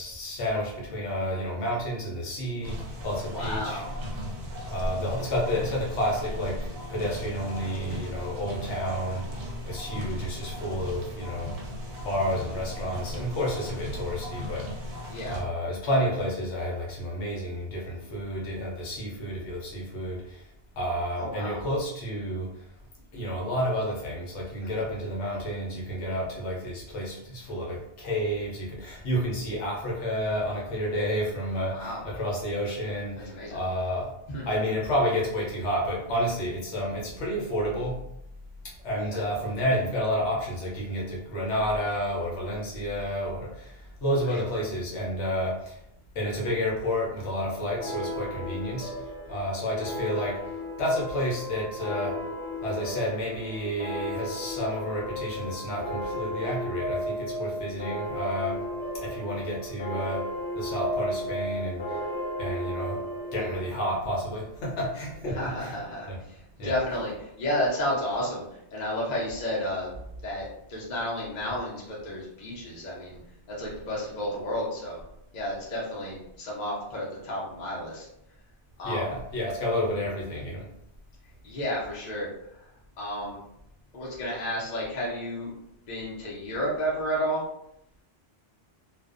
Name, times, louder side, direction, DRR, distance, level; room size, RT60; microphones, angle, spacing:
voice 1, 0.0-3.8 4.7-9.3 9.7-11.5 12.0-20.5 20.8-22.6 23.1-34.1 34.5-38.0 38.6-45.8 46.1-52.2 52.6-58.7 58.9-60.3 60.5-62.0 62.4-63.0 63.3-66.2 66.6-66.8 78.8-80.7, equal, 75° left, -3 dB, 0.9 m, -30 dB
sound 1, 2.6-15.4, equal, 60° right, 0.7 m, -37 dB
voice 2, 3.3-3.9 15.1-15.4 21.2-21.6 24.6-24.7 31.7-32.0 33.3-33.6 34.3-34.4 44.3-44.6 63.4-63.5 65.3-66.1 66.6-67.1 67.4-68.4 68.7-69.9 70.2-73.2 73.6-75.0 75.3-78.1 78.8-79.0 81.4-82.3 83.0-83.4 83.9-85.5 85.9-87.4, equal, 45° left, -4 dB, 0.7 m, -31 dB
sound 2, 47.8-64.9, equal, 20° left, 1.1 m, -34 dB
2.5 x 2.1 x 2.4 m, 0.79 s
omnidirectional pair, 1.2 m